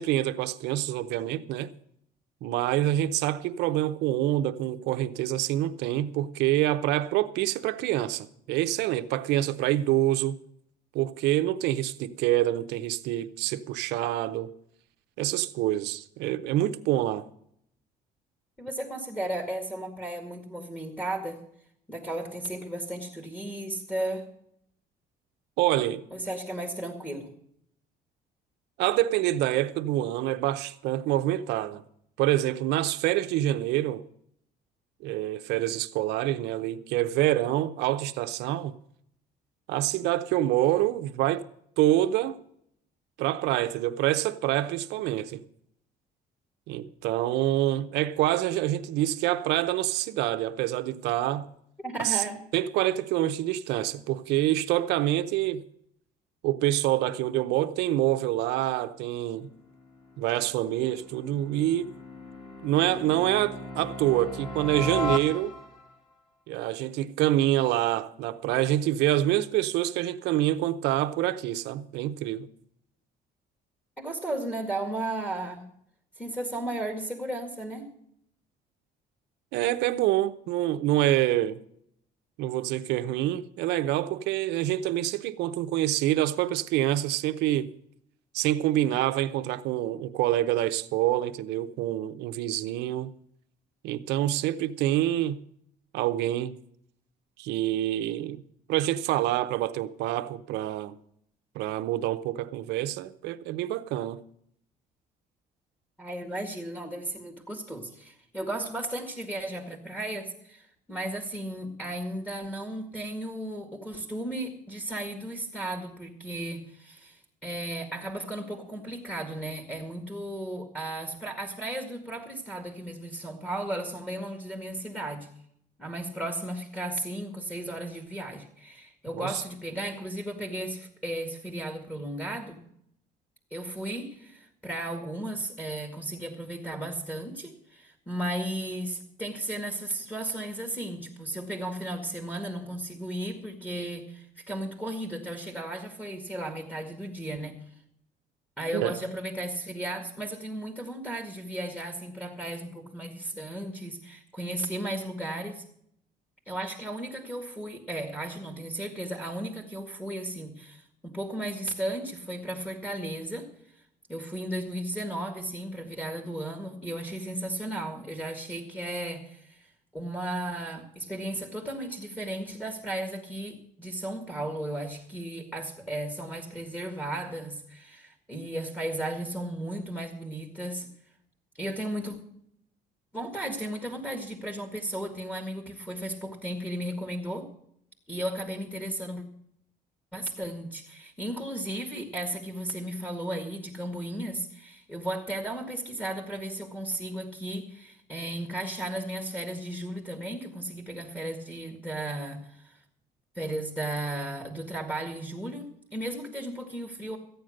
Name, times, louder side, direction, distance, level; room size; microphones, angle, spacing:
voice 1, 0.0-1.7 2.4-10.4 10.9-14.5 15.2-17.3 25.6-26.0 28.8-31.8 32.2-34.0 35.0-38.8 39.7-41.4 41.8-42.4 43.2-45.4 46.7-51.5 52.0-52.2 52.5-55.7 56.4-59.5 60.2-61.9 62.6-65.5 66.5-72.5 79.5-81.6 82.4-87.7 88.3-93.1 93.8-95.4 95.9-96.5 97.4-98.4 98.7-101.0 101.5-104.2 129.1-129.4 148.7-148.9, right 14 dB, 90° right, 0.8 m, -26 dB
voice 2, 18.6-21.4 21.9-24.3 26.1-27.3 51.8-52.4 74.0-75.6 76.2-77.9 106.0-125.3 125.8-132.6 133.5-147.6 148.6-155.6 156.5-163.5 164.1-169.7 169.9-180.9 181.6-182.2 183.1-187.5 188.1-189.2 190.1-202.8 203.4-207.2, right 1 dB, 5° left, 2.1 m, -35 dB
sound 1, 59.5-65.9, left 1 dB, 30° left, 2.9 m, -37 dB
14.5 x 9.2 x 6.5 m
cardioid pair, 110°, 17 cm